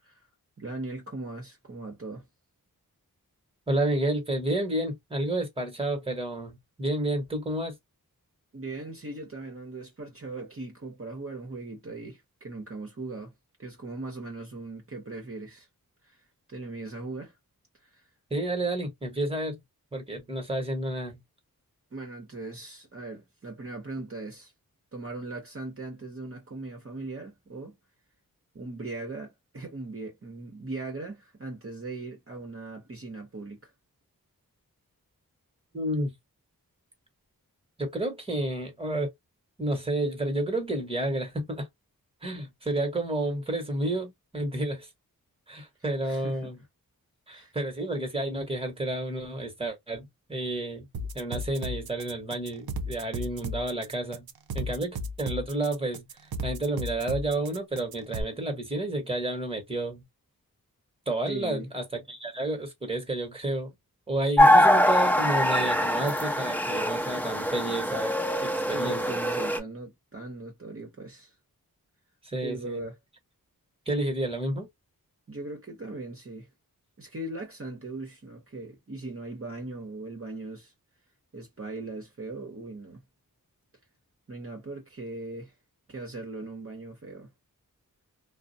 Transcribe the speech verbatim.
Hola Daniel, ¿cómo vas? ¿Cómo va todo? Hola Miguel, pues bien, bien, algo desparchado, pero bien, bien, ¿tú cómo vas? Bien, sí, yo también ando desparchado aquí como para jugar un jueguito ahí que nunca hemos jugado, que es como más o menos un ¿qué prefieres? ¿Te le mides a jugar? Sí, dale, dale, empieza a ver, porque no estaba haciendo nada. Bueno, entonces, a ver, la primera pregunta es, ¿tomar un laxante antes de una comida familiar o un Briaga, un, vie- un Viagra antes de ir a una piscina pública? Mm, yo creo que, ah, no sé, pero yo creo que el Viagra sería como un presumido, mentiras, pero, pero sí, porque si hay no que dejarte a uno estar eh, en una cena y estar en el baño y dejar inundado la casa. En cambio, que en el otro lado, pues la gente lo mirará allá a uno, pero mientras se mete en la piscina y se queda allá uno metido. Toda la, Sí, hasta que ya se oscurezca, yo creo. O ahí incluso uno puede como medio acomodarse para que no sea tan peña esa sí, que experiencia. no sea tan, no- tan notorio, pues, sí, Sí, es sí. verdad. ¿Qué elegiría? ¿Lo mismo? Yo creo que también sí. Es que es laxante, uy, no, que. Y si no hay baño o el baño es, es paila, es feo, uy, no. No hay nada peor que, que hacerlo en un baño feo.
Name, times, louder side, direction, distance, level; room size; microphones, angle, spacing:
voice 1, 0.6-2.3 8.5-13.3 13.6-15.7 16.0-16.2 16.5-17.3 17.8-18.0 21.9-24.5 24.9-27.7 28.5-33.7 46.0-46.5 47.3-47.5 61.3-61.7 68.7-71.3 72.4-73.0 75.3-76.5 77.0-80.7 81.3-83.0 84.3-85.5 85.9-87.3, right 2 dB, 40° right, 0.8 m, -39 dB
voice 2, 3.7-7.7 18.3-19.6 19.9-21.2 35.7-36.1 37.8-39.1 39.6-41.7 42.2-44.9 45.5-46.6 47.3-50.9 51.1-54.3 54.5-56.1 56.4-60.0 61.1-63.7 64.1-68.1 68.4-69.1 72.2-72.8 73.9-74.7, right 1 dB, 15° right, 1.1 m, -30 dB
sound 1, 50.9-58.2, equal, 75° right, 0.5 m, -35 dB
sound 2, 64.4-69.6, left 1 dB, 5° left, 0.7 m, -23 dB
2.4 x 2.0 x 2.5 m
wide cardioid pair, 50°, 36 cm